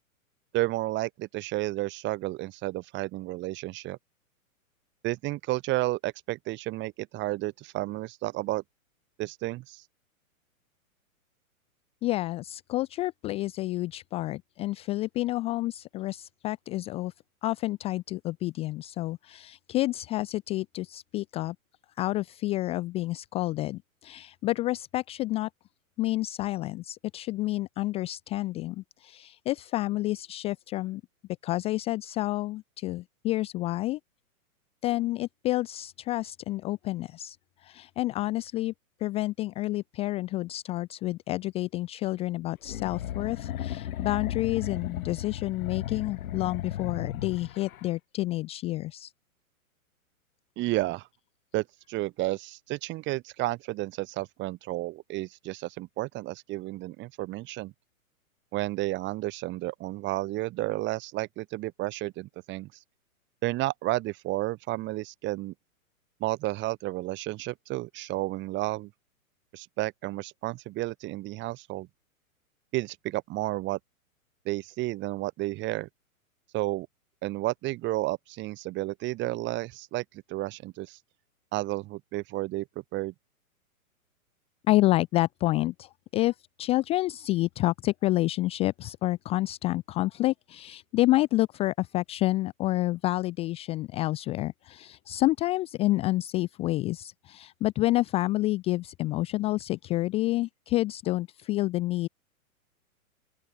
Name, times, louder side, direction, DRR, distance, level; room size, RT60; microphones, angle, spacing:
voice 1, 0.5-4.0 5.0-8.6 9.2-9.8 50.6-51.1 51.5-57.7 58.5-62.7 63.4-65.5 66.2-68.9 69.5-71.9 72.7-73.8 74.4-75.9 76.5-76.9 77.2-81.0 81.5-82.7 82.9-83.1, right 18 dB, 25° right, 1.6 m, -32 dB
voice 2, 12.0-17.1 17.4-21.6 22.0-25.5 26.0-31.0 31.4-34.0 34.8-38.7 39.0-49.1 84.7-102.1, left 17 dB, 15° left, 0.5 m, -29 dB
sound 1, 42.6-47.9, left 11 dB, 75° left, 0.8 m, -35 dB
open air
hypercardioid pair, 125°, 43 cm